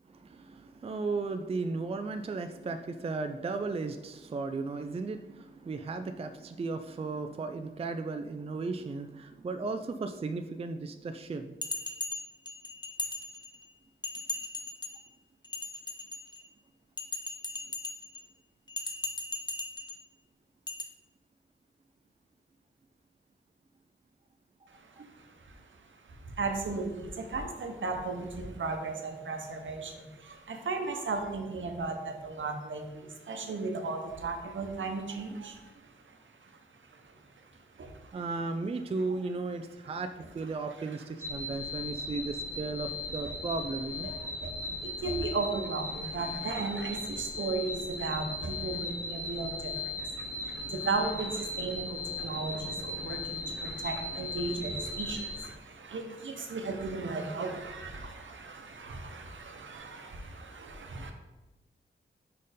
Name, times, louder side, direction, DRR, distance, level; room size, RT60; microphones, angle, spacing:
voice 1, 0.1-11.6 38.1-44.1, right 3 dB, 30° right, 8 dB, 0.4 m, -35 dB
Bell, 11.6-13.7 14.0-15.0 15.4-16.5 17.0-18.2 18.7-20.0 20.7-20.8, left 3 dB, 20° left, 0.7 m, -38 dB
voice 2, 24.7-38.3 40.8-41.0 44.0-61.1, right 3 dB, 70° right, 4 dB, 0.9 m, -36 dB
sound 1, 41.2-55.4, left 2 dB, 40° left, 1.5 m, -37 dB
5.4 x 4.3 x 5.0 m, 1.1 s
wide cardioid pair, 75°, 20 cm